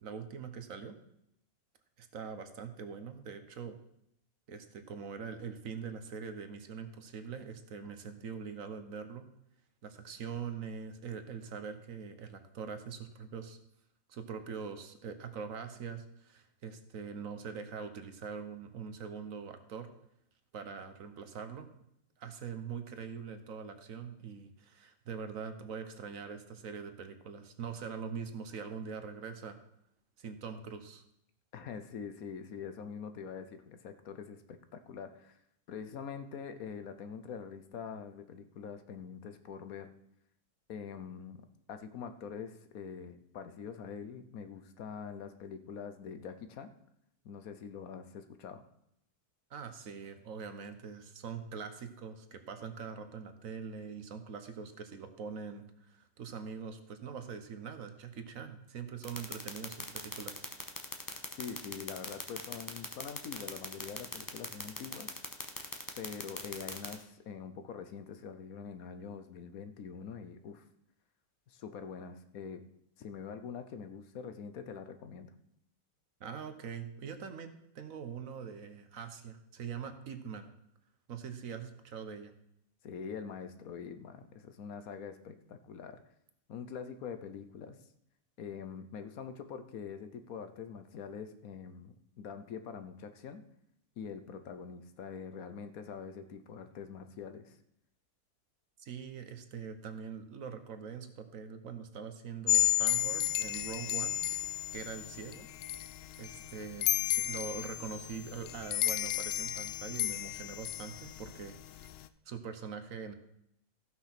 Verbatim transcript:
la última que salió. Está bastante bueno. De hecho, este, como era el, el fin de la serie de Misión Imposible, este, me sentí obligado a verlo. Las acciones, el, el saber que el actor hace sus propios, sus propios eh, acrobacias, este, no se deja utilizar un, un segundo actor para reemplazarlo, hace muy creíble toda la acción y de verdad voy a extrañar esta serie de películas. No será lo mismo si algún día regresa sin Tom Cruise. Sí, sí, sí, eso mismo te iba a decir. Ese actor es espectacular. Precisamente eh, la tengo entre las listas de películas pendientes por ver. Em, Así como actores eh, parecidos a él, me gustan las películas de Jackie Chan. No sé si lo has escuchado. Ah, sí, obviamente, son clásicos que pasan cada rato en la tele y son clásicos que si lo ponen tus amigos, pues no vas a decir nada. Jackie Chan, siempre son entretenidos sus películas. Sí, sí, la verdad pues son, son antiguas, la mayoría de las películas son antiguas, pero eh, hay unas eh, un poco recientes que salieron en el año dos mil veintiuno y uff, súper buenas. Eh, si me veo alguna que me guste reciente, te la recomiendo. Ah, ok. Yo también tengo uno de Asia, se llama Ip Man. No sé si has escuchado de ella. Sí, El Maestro Ip esa es una saga espectacular, un clásico de películas. Eh, me gusta mucho porque ese tipo de artes marciales eh, dan pie para mucha acción y el protagonista eh, realmente sabe ese tipo de artes marciales. Sí, este también lo recordé en su papel cuando estaba haciendo Star Wars en Rogue One, que era el ciego. Este, sí, lo reconocí, ah, ah, bueno, apareció en pantalla y me emocioné bastante porque su personaje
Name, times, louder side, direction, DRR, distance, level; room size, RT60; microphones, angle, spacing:
voice 1, 0.0-1.0 2.0-3.8 4.5-9.2 9.8-13.6 14.1-19.9 20.5-21.7 22.2-29.6 30.2-31.0 49.5-60.5 76.2-80.5 81.1-82.3 98.8-104.2 104.7-105.5 106.2-111.9 112.3-113.1, right 6 dB, 65° right, 9 dB, 1.3 m, -43 dB
voice 2, 31.5-35.4 35.7-39.9 40.7-41.4 41.7-46.7 47.2-48.6 61.3-65.2 66.0-70.6 71.5-72.6 73.0-75.3 82.8-86.0 86.5-87.8 88.4-93.4 94.0-97.6, left 6 dB, 70° left, 10 dB, 1.3 m, -44 dB
sound 1, 59.0-66.9, left 2 dB, 15° left, 1.0 m, -39 dB
sound 2, 102.5-112.1, left 12 dB, 85° left, 0.5 m, -33 dB
14.5 x 6.0 x 5.9 m, 0.77 s
omnidirectional pair, 1.6 m